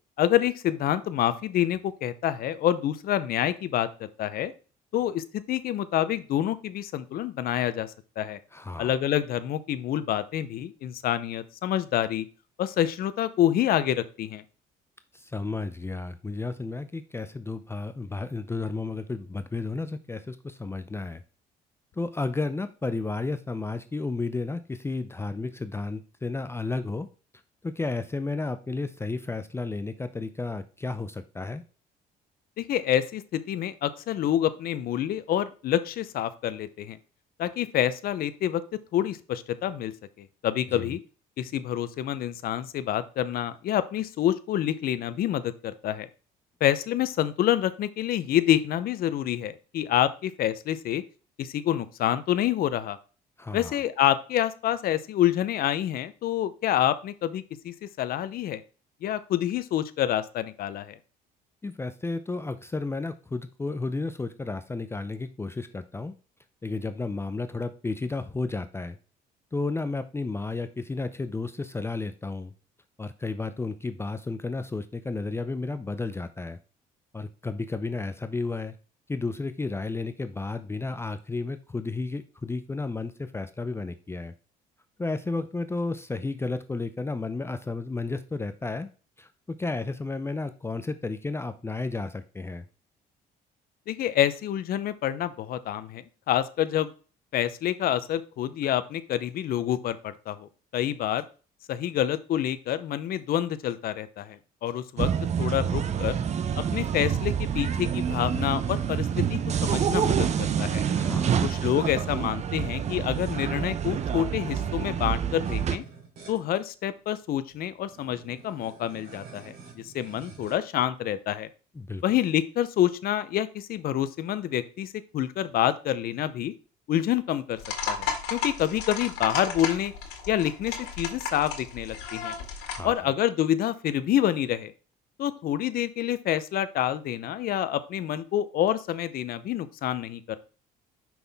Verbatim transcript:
अगर एक सिद्धांत माफी देने को कहता है और दूसरा न्याय की बात करता है, तो स्थिति के मुताबिक दोनों के बीच संतुलन बनाया जा सकता है। हाँ। अलग-अलग धर्मों की मूल बातें भी इंसानियत, समझदारी और सहिष्णुता को ही आगे रखती हैं। समझ गया। मुझे अब समझ में आया कि कैसे दो भा भा दो धर्मों में अगर कोई मतभेद हो ना तो कैसे उसको समझना है। तो अगर ना परिवार या समाज की उम्मीदें ना किसी धार्मिक सिद्धांत से ना अलग हो, तो क्या ऐसे में ना अपने लिए सही फैसला लेने का तरीका क्या हो सकता है? देखिए, ऐसी स्थिति में अक्सर लोग अपने मूल्य और लक्ष्य साफ कर लेते हैं, ताकि फैसला लेते वक्त थोड़ी स्पष्टता मिल सके। कभी कभी जी। किसी भरोसेमंद इंसान से बात करना या अपनी सोच को लिख लेना भी मदद करता है। फैसले में संतुलन रखने के लिए ये देखना भी जरूरी है कि आपके फैसले से किसी को नुकसान तो नहीं हो रहा। हाँ। वैसे आपके आसपास ऐसी उलझनें आई हैं, तो क्या आपने कभी किसी से सलाह ली है या खुद ही सोचकर रास्ता निकाला है? जी, वैसे तो अक्सर मैं ना खुद को खुद ही ना सोच कर रास्ता निकालने की कोशिश करता हूँ। लेकिन जब ना मामला थोड़ा पेचीदा हो जाता है, तो ना मैं अपनी माँ या किसी ना अच्छे दोस्त से सलाह लेता हूँ। और कई बार तो उनकी बात सुनकर ना सोचने का नज़रिया भी मेरा बदल जाता है। और कभी कभी ना ऐसा भी हुआ है कि दूसरे की राय लेने के बाद भी ना आखिरी में खुद ही खुद ही को ना मन से फैसला भी मैंने किया है। तो ऐसे वक्त में तो सही गलत को लेकर ना मन में असमंजस तो रहता है। तो क्या ऐसे समय में ना कौन से तरीके ना अपनाए जा सकते हैं? देखिए, ऐसी उलझन में पड़ना बहुत आम है, खासकर जब फैसले का असर खुद या अपने करीबी लोगों पर पड़ता हो। कई बार सही गलत को लेकर मन में द्वंद्व चलता रहता है, और उस वक्त थोड़ा रुक कर अपने फैसले के पीछे की भावना और परिस्थिति को समझना मदद करता है। कुछ लोग ऐसा मानते हैं कि अगर निर्णय को छोटे हिस्सों में बांट कर देखें, तो हर स्टेप पर सोचने और समझने का मौका मिल जाता है, जिससे मन थोड़ा शांत रहता है। वहीं बिल्कुल। लिखकर सोचना या किसी भरोसेमंद व्यक्ति से खुलकर बात कर लेना भी उलझन कम कर सकता है, क्योंकि कभी-कभी बाहर बोलने या लिखने से चीजें साफ दिखने लगती हैं। और हाँ। अगर दुविधा फिर भी बनी रहे, तो थोड़ी देर के लिए फैसला टाल देना या अपने मन को और समय देना भी नुकसान नहीं करता।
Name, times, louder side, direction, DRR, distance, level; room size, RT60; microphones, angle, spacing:
voice 1, 0.2-4.5 4.9-8.4 8.8-12.3 12.6-14.4 32.6-37.0 37.4-38.6 38.9-39.9 40.2-41.0 41.4-46.1 46.6-51.0 51.4-53.0 53.5-58.6 59.0-61.0 93.9-96.9 97.3-101.2 101.7-105.1 105.4-106.2 106.7-110.8 111.4-115.8 116.3-121.5 122.0-126.5 126.9-127.6 127.9-129.9 130.3-132.3 132.8-134.7 135.2-140.4, left 11 dB, 60° left, 13 dB, 0.7 m, -27 dB
voice 2, 8.5-8.9 15.1-21.2 22.0-27.1 27.6-31.6 40.7-40.9 53.4-53.8 61.6-66.1 66.6-69.0 69.5-72.5 73.0-76.6 77.1-78.8 79.1-84.3 85.0-88.9 89.2-92.6 110.9-111.4 121.7-122.0 132.7-132.9, left 3 dB, 15° left, 11 dB, 0.5 m, -32 dB
sound 1, 105.0-115.8, right 8 dB, 40° right, 0.7 m, -27 dB
sound 2, 115.4-116.4 117.1-117.2 117.4-120.5, right 5 dB, 65° right, 3.4 m, -47 dB
sound 3, 127.6-132.9, left 6 dB, 85° left, 1.9 m, -34 dB
6.0 x 5.7 x 3.5 m, 0.36 s
cardioid pair, 110°, 17 cm